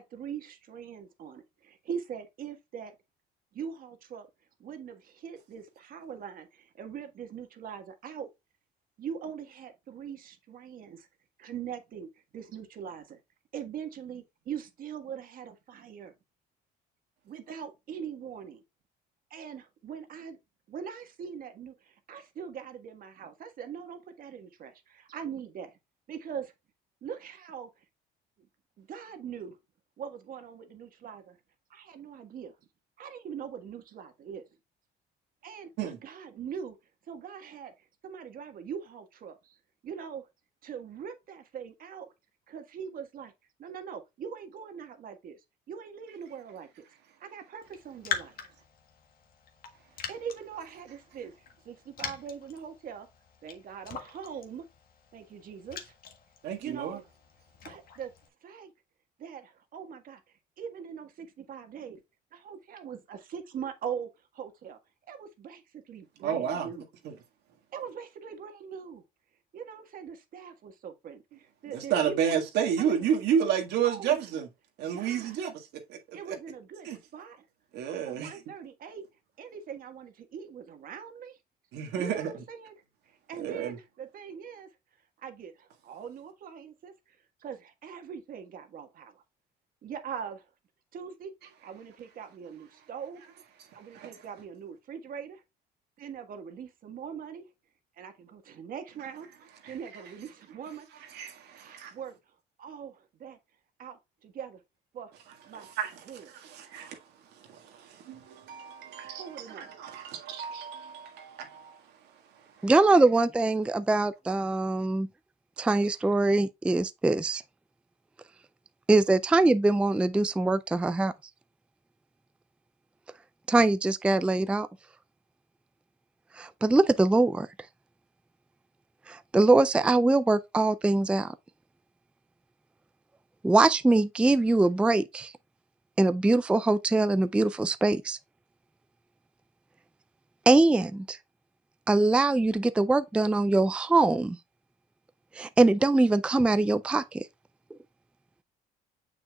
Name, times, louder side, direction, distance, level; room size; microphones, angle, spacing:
voice 1, 0.0-2.9 3.5-4.3 4.6-8.3 9.0-11.1 11.4-13.2 13.5-16.1 17.2-18.6 19.3-20.4 20.7-25.7 26.1-26.5 27.0-27.8 28.4-28.5 28.8-29.6 30.0-31.4 31.7-32.5 33.0-34.5 35.4-36.8 37.1-39.6 39.8-40.3 40.6-42.1 42.5-43.3 43.6-45.4 45.7-46.9 47.2-48.5 50.1-51.3 51.6-53.1 53.4-54.6 55.1-55.9 56.6-57.1 57.6-58.1 58.4-58.7 59.2-60.2 60.6-62.0 62.3-64.8 65.1-66.8 67.7-69.0 69.5-72.3 72.8-73.1 73.8-74.3 74.8-75.4 76.1-77.4 77.9-79.1 79.4-81.4 82.0-82.7 83.1-84.7 85.2-89.2 89.8-90.5 90.9-91.3 91.6-93.2 93.7-95.4 96.0-97.4 98.0-101.1 101.5-102.1 102.6-103.4 103.8-104.6 104.9-105.1 105.4-105.7 106.1-106.3 109.2-109.8, right 7 dB, 55° right, 1.6 m, -42 dB
Raindrop, 47.6-58.3, left 7 dB, 60° left, 1.5 m, -43 dB
voice 2, 56.4-57.0 66.2-66.7 71.7-74.5 74.8-76.4 76.8-77.0 77.7-78.4 81.7-82.3 83.4-83.7 93.9-94.1 99.6-99.7 101.1-101.9 105.5-106.0 106.3-107.0 107.5-111.8, right 8 dB, 80° right, 1.7 m, -31 dB
voice 3, 112.6-115.1 115.6-117.4 118.9-121.1 123.5-124.7 126.4-127.5 129.1-131.3 133.4-135.3 136.0-138.2 140.5-141.2 141.9-144.4 145.3-147.3, right 2 dB, 5° right, 0.3 m, -23 dB
7.0 x 5.8 x 2.3 m
cardioid pair, 110°, 17 cm